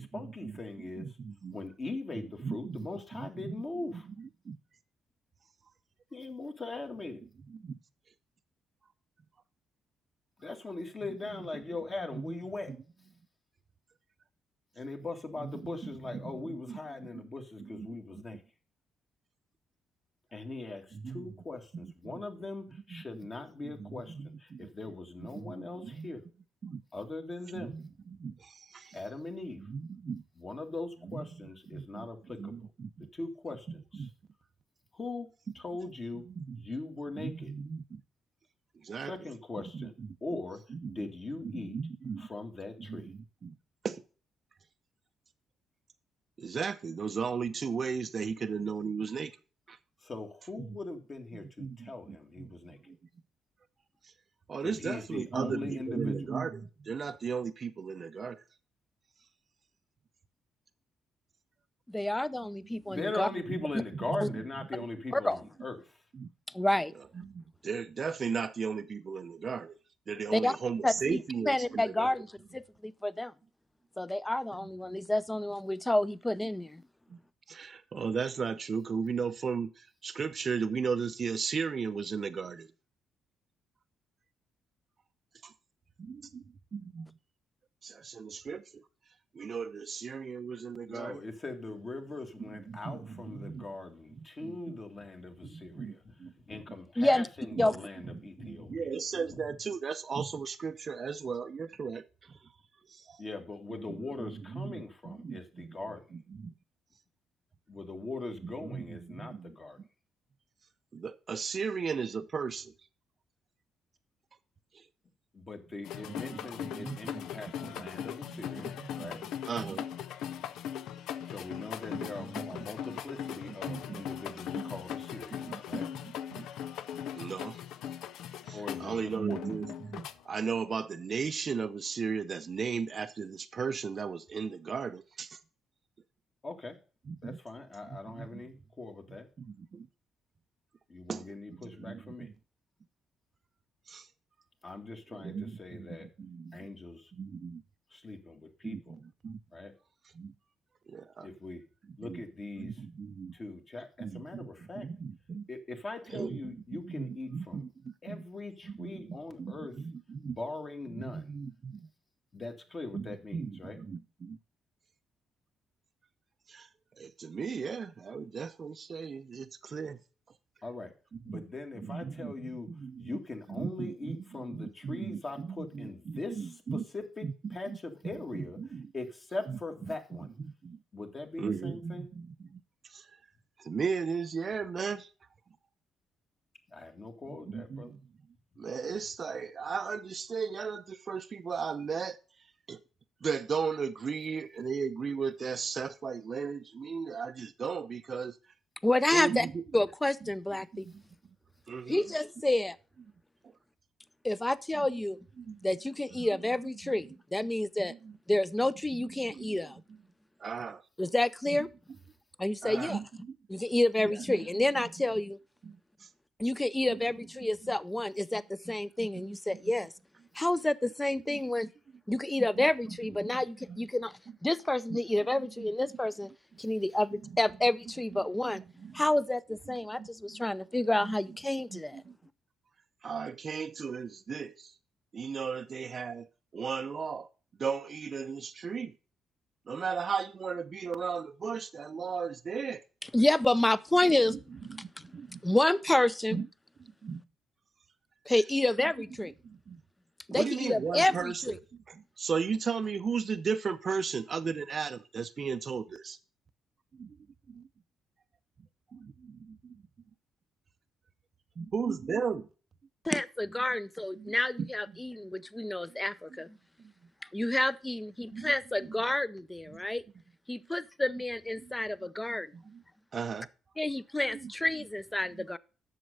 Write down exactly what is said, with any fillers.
spunky thing is, when Eve ate the fruit, the Most High didn't move. He didn't move to the Adam ate it. That's when he slid down like, yo, Adam, where you at? And they bust about the bushes like, oh, we was hiding in the bushes because we was naked. And he asked two questions. One of them should not be a question. If there was no one else here other than them, Adam and Eve, one of those questions is not applicable. The two questions. Who told you you were naked? Exactly. Second question. Or did you eat from that tree? Exactly. Those are only two ways that he could have known he was naked. So who would have been here to tell him he was naked? Oh, there's definitely the other people in the garden. They're not the only people in the garden. They are the only people in They're the garden. They're the only people in the garden. They're not the only people on earth. Right. Uh, they're definitely not the only people in the garden. They're the they only Homo sapiens. He planted that garden specifically for them. So they are the only one. At least that's the only one we're told he put in there. Oh, that's not true, because we know from scripture that we know that the Assyrian was in the garden. That's in the scripture. We know that the Assyrian was in the garden. No, it said the rivers went out from the garden to the land of Assyria, encompassing yeah, the land of Ethiopia. Yeah, it says that too. That's also a scripture as well. You're correct. Yeah, but where the water's coming from is the garden. Where the water's going is not the garden. The Assyrian is a person. But the, it mentions it encompasses the land of Assyria, right? Uh-huh. So we know that there are a multiplicity of individuals called Assyrians, right? No. Or I only know that I know about the nation of Assyria that's named after this person that was in the garden. Okay. That's fine. I, I don't have any quarrel with that. You won't get any pushback from me. I'm just trying to say that angels sleeping with people, right? Yeah. If we look at these two chapters, as a matter of fact, if I tell you you can eat from every tree on earth, barring none, that's clear what that means, right? To me, yeah, I would definitely say it's clear. All right. But then if I tell you you can only eat from the trees I put in this specific patch of area, except for that one, would that be the same thing? To me, it is, yeah, man. I have no quarrel with that, brother. Man, it's like, I understand. Y'all not the first people I met that don't agree, and they agree with that Seth-like lineage. Me, I just don't, because... Well, I have to ask you a question, Blackie. Mm-hmm. He just said, if I tell you that you can eat of every tree, that means that there's no tree you can't eat of. Uh-huh. Is that clear? And you say, uh-huh. yeah, you can eat of every tree. And then I tell you, you can eat of every tree except one. Is that the same thing? And you said, yes. How is that the same thing when you can eat of every tree, but now you can you cannot. This person can eat of every tree, and this person can eat of every, of every tree but one. How is that the same? I just was trying to figure out how you came to that. How I came to it is this: you know that they had one law: don't eat of this tree. No matter how you want to beat around the bush, that law is there. Yeah, but my point is, one person can eat of every tree. They can eat of every person? tree. So you tell me who's the different person other than Adam that's being told this? Who's them? Plants a garden, so now you have Eden, which we know is Africa. You have Eden. He plants a garden there, right? He puts the man inside of a garden. Uh-huh. Then he plants trees inside of the garden.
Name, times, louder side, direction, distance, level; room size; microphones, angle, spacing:
voice 1, 0.0-1.1 1.5-4.1 6.1-7.2 10.4-12.7 14.7-18.4 20.3-26.2 26.9-27.8 28.9-29.7 30.4-32.6 33.1-34.1 34.9-35.3 35.5-36.3 36.6-37.5 39.0-40.0 40.2-41.8 42.2-43.1 50.0-52.9 54.6-56.4 62.9-66.0 90.9-98.9 99.3-99.6 100.2-100.3 103.2-106.0 107.7-109.8 115.3-118.7 119.0-119.2 121.3-125.9 128.5-129.5 136.4-136.7 137.2-139.3 140.9-142.3 144.6-146.1 146.5-147.1 147.9-149.0 149.5-149.7 151.2-151.6 152.0-152.8 153.3-154.9 155.5-157.7 158.0-159.7 160.2-161.3 162.3-163.8 170.6-170.9 171.2-172.7 173.0-180.3 180.9-182.1 186.7-187.9 220.6-220.7 226.6-226.7, left 2 dB, 35° left, 2.0 m, -41 dB
voice 2, 0.8-1.6 2.4-2.9 3.1-3.6 4.5-4.6 7.6-7.7 12.1-12.3 15.4-16.2 17.7-17.9 21.0-21.2 22.0-22.2 22.9-23.0 23.8-24.7 25.3-25.6 25.8-26.1 26.6-26.8 27.5-29.0 29.6-30.2 31.1-31.2 31.7-32.1 32.4-33.1 34.0-34.1 36.4-36.6 37.2-38.0 38.8-39.1 39.7-39.9 40.8-41.0 41.5-42.3 42.9-43.6 43.8-44.0 46.4-49.3 49.7-49.8 51.6-52.5 52.9-53.0 54.0-54.1 54.5-58.4 62.9-63.0 64.1-64.3 66.2-66.3 67.1-69.7 70.1-72.2 74.5-74.7 77.1-77.2 77.5-82.7 85.4-85.5 86.0-86.4 86.7-87.1 87.8-88.8 89.3-91.2 92.7-93.7 94.4-94.5 95.4-95.9 96.2-96.3 97.6-97.7 98.4-102.4 102.9-103.2 104.5-105.8 106.4-106.5 108.6-109.5 110.9-112.7 114.7-114.8 116.1-116.4 116.7-117.0 117.6-117.7 118.3-119.9 122.0-122.6 123.7-124.0 124.5-124.6 125.5-126.5 127.1-127.6 128.5-135.4 137.1-137.4 137.9-138.4 139.4-139.9 141.1-142.3 143.9-144.1 145.2-146.6 147.1-147.6 148.6-149.0 149.2-149.4 150.2-150.3 150.9-151.3 152.0-152.2 152.6-153.3 154.0-154.5 154.7-155.5 156.1-156.4 157.0-158.2 158.6-158.9 159.4-160.4 161.0-161.9 162.9-163.1 163.3-164.4 166.5-166.7 167.0-170.0 171.3-171.4 171.8-173.1 173.6-174.2 174.5-176.8 177.7-177.8 178.0-178.9 179.5-179.6 180.6-180.8 181.4-182.6 182.9-183.1 183.6-185.1 187.5-188.0 188.6-192.2 192.7-192.8 193.2-198.4 199.1-199.6 200.7-201.0 201.7-202.1 205.4-205.6 206.8-206.9 207.8-208.1 209.4-209.6 210.4-210.8 212.6-213.3 214.0-214.2 215.6-216.1 219.1-219.6 221.3-221.4 222.1-222.2 222.6-222.7 223.2-223.4 223.7-223.8 224.9-225.0 225.6-225.9 228.4-228.9 230.0-230.4 231.0-231.1 231.7-232.1 233.0-234.7 235.1-236.3 236.5-237.3 237.6-238.9 239.7-242.8 244.7-245.4 246.3-246.5 247.0-247.2 249.4-249.8 250.3-251.6 251.9-256.2 257.0-257.2 257.5-257.6 258.9-259.8 261.6-262.5 264.2-264.4 264.9-265.0 268.3-268.5 269.7-269.8 271.6-271.7 272.3-272.8 273.1-273.5 274.3-274.5 275.4-275.5, right 6 dB, 45° right, 0.5 m, -36 dB
voice 3, 61.9-63.3 64.2-64.3 65.1-65.4 66.5-66.9 70.3-70.6 70.8-72.3 72.5-73.3 74.0-76.8 97.0-97.3 97.6-97.8 198.8-199.5 199.7-200.9 201.9-202.8 204.2-205.2 205.6-207.9 208.3-209.8 211.0-211.7 212.4-213.0 213.5-215.4 216.4-219.9 220.3-221.7 222.1-224.1 224.4-226.3 226.6-228.6 228.9-232.0 243.1-244.4 245.0-245.1 245.4-246.4 248.3-249.3 250.3-251.6 263.0-266.6 267.3-270.0 270.5-272.5 273.8-275.6, left 1 dB, 10° left, 0.6 m, -29 dB
sound 1, 115.8-130.1, left 9 dB, 85° left, 0.5 m, -40 dB
7.8 x 6.5 x 6.5 m
cardioid pair, 90°, 0 cm